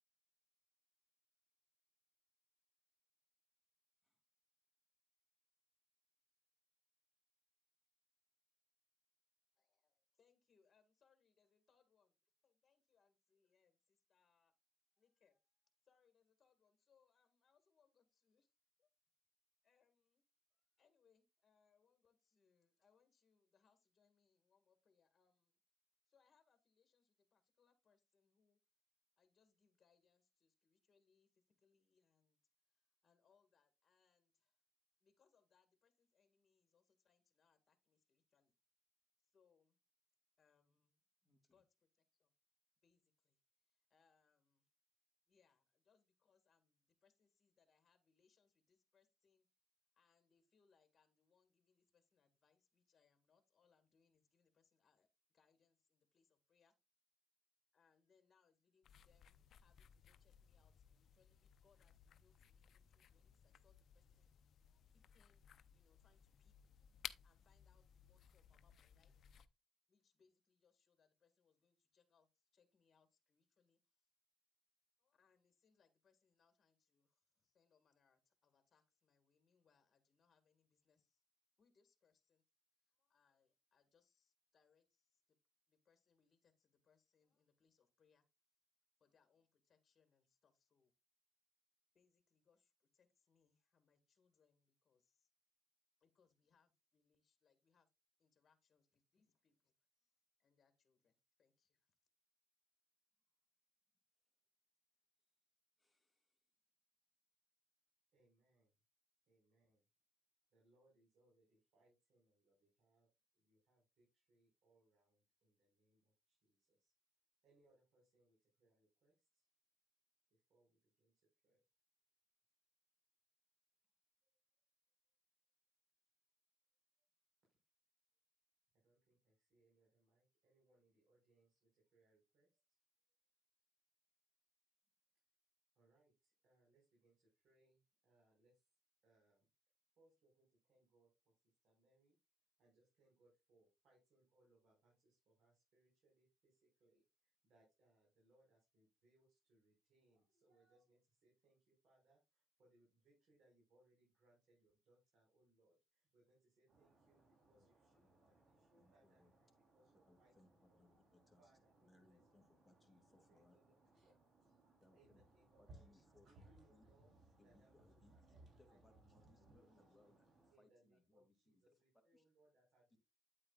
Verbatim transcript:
Thank you. I'm sorry, there's a third one. Thank you, Auntie um, Sister Nike. Sorry, there's a third one. So um, I also want God to um. Anyway, uh, I want God to. I want you, the house, to join me in one more prayer. Um. So I have affiliations with a particular person who I just give guidance to spiritually, physically, and and all that. And because of that, the person's enemy is also trying to now attack me spiritually. So, um, okay. God's protection, basically. Um, yeah, just because um the person sees that I have relations with this person, and they feel like I'm the one giving this person advice, which I am not. All I'm doing is giving the person uh, guidance in the place of prayer. And then now it's leading to them having to go check me out spiritually, which God has revealed to me through dreams. I saw the person keeping, you know, trying to peep and find out what's up about my life, which basically just showed that the person was going to check out, check me out spiritually. And it seems like the person is now trying to send all manner of attacks my way. Meanwhile, I do not have any business with this person. I I just direct the, the person related to the person in the place of prayer for their own protection and stuff. So basically, God should protect me and my children because because we have relation, like we have interactions with these people and their children. Thank you. Amen. Amen. The Lord is already fighting on your behalf. You have victory all round in the name of Jesus. Any other person with a prayer request before we begin to pray? I don't think I see any other mic. Anyone in the audience with a prayer request? All right, uh, let's begin to pray. Uh, let's um, first we're going to thank God for Sister Mary and just thank God for fighting all of our battles for her spiritually, physically, that uh, the Lord has prevailed to redeem. So we're just going to say thank you, Father, for the victory that you've already granted your daughter, oh Lord. We're going to say thank you because you should, you should have that because you're fighting for her. Mary, we come for battle you fought for her. That we can battle you for her. In the fighting and all Jesus, but we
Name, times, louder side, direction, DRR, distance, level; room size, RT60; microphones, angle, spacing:
voice 1, 9.6-12.2 12.4-14.5 15.0-18.5 18.8-18.9 19.6-25.6 26.1-28.6 29.2-32.4 32.7-34.6 35.0-38.5 39.2-39.8 40.4-41.1 41.5-42.3 42.8-43.4 43.7-44.7 45.3-49.5 49.9-56.8 57.7-64.3 64.6-66.6 67.0-69.1 69.9-74.1 75.0-81.2 81.6-82.4 82.8-85.4 85.7-88.3 89.0-90.9 91.9-95.3 96.0-97.9 98.2-101.9, left 6 dB, 45° left, 8 dB, 1.8 m, -79 dB
voice 2, 41.2-41.6 105.8-106.4 157.5-157.7 157.9-158.3 158.8-159.3 160.0-161.5 161.9-163.6 164.8-165.2 165.6-166.9 167.4-168.1 168.6-171.6 172.1-172.2 172.9-173.0, left 2 dB, 5° left, 2 dB, 2.5 m, -73 dB
sound 1, 58.8-69.5, left 9 dB, 65° left, 0.6 m, -59 dB
voice 3, 108.1-108.8 109.3-109.8 110.5-113.1 113.3-116.9 117.4-119.5 120.3-121.1 121.4-121.6 124.2-124.4 128.8-132.5 135.7-138.7 139.0-139.5 140.0-142.2 142.6-160.3 160.7-161.0 161.4-162.2 162.9-163.0 163.3-164.6 164.9-166.0 166.2-167.1 167.4-167.8 168.3-169.0 169.5-170.1 170.5-173.0, right 2 dB, 70° right, -2 dB, 4.8 m, -77 dB
sound 2, 156.7-170.5, right 2 dB, 50° right, 3.4 m, -68 dB
9.0 x 8.6 x 2.4 m, 0.23 s
cardioid pair, 90°, 0 cm